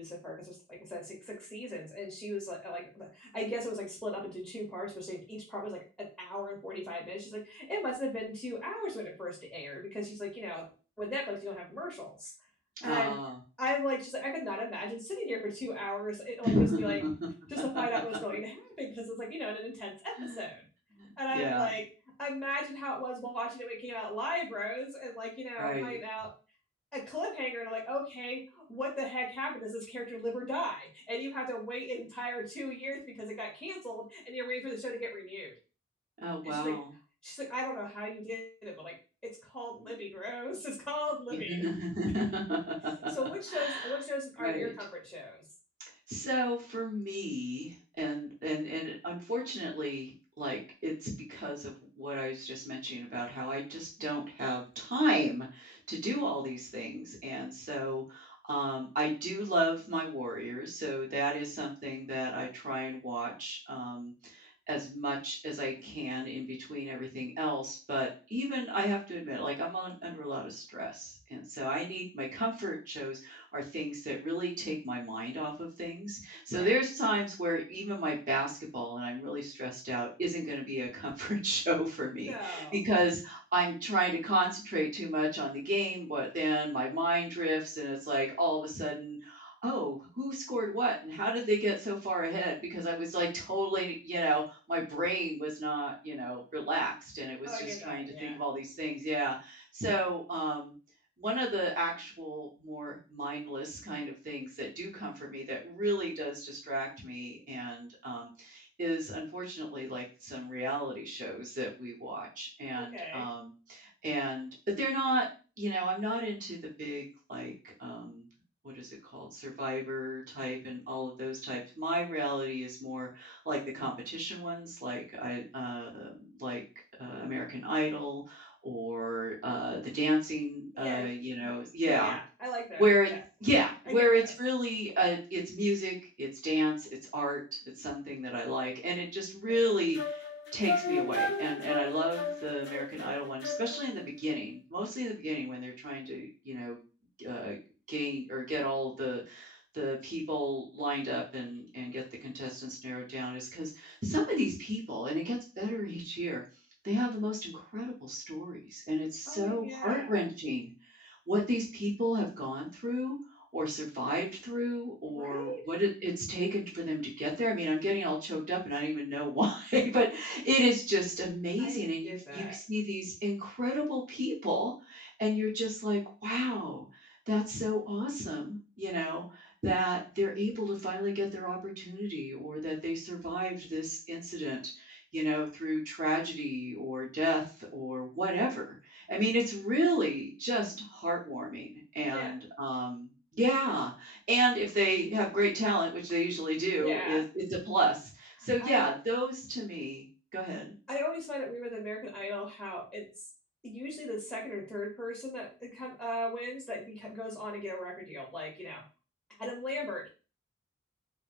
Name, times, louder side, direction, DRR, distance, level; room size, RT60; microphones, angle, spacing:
voice 1, 0.0-10.7 11.0-12.3 12.8-13.1 13.6-17.0 17.5-20.6 21.2-21.8 22.2-26.3 26.9-35.5 36.4-36.8 37.2-38.9 39.2-41.7 43.1-45.4 76.5-76.8 82.2-82.8 97.4-98.4 112.8-113.3 130.8-131.1 131.4-131.5 131.8-133.2 133.9-134.3 159.3-160.1 165.1-165.6 171.6-172.5 192.1-192.3 196.8-197.2 198.6-198.9 200.9-203.0 203.6-208.8 209.4-210.1, left 1 dB, 5° left, -4 dB, 1.0 m, -37 dB
voice 2, 12.8-13.4 16.4-17.1 20.2-20.4 21.0-21.7 25.6-26.0 36.2-36.9 39.8-39.9 41.4-42.7 43.0-43.1 43.5-44.0 44.4-44.7 46.1-100.7 101.2-114.5 114.8-115.3 115.6-118.2 118.6-126.6 127.0-132.2 132.8-133.1 133.4-137.4 137.8-140.2 140.5-146.8 147.2-147.6 147.9-156.4 156.8-187.4 187.7-191.7 191.9-200.1 200.3-200.8, equal, 45° right, -3 dB, 0.7 m, -33 dB
sound 1, 139.5-144.0, left 3 dB, 60° left, 0.6 m, -34 dB
3.3 x 2.0 x 2.4 m, 0.33 s
head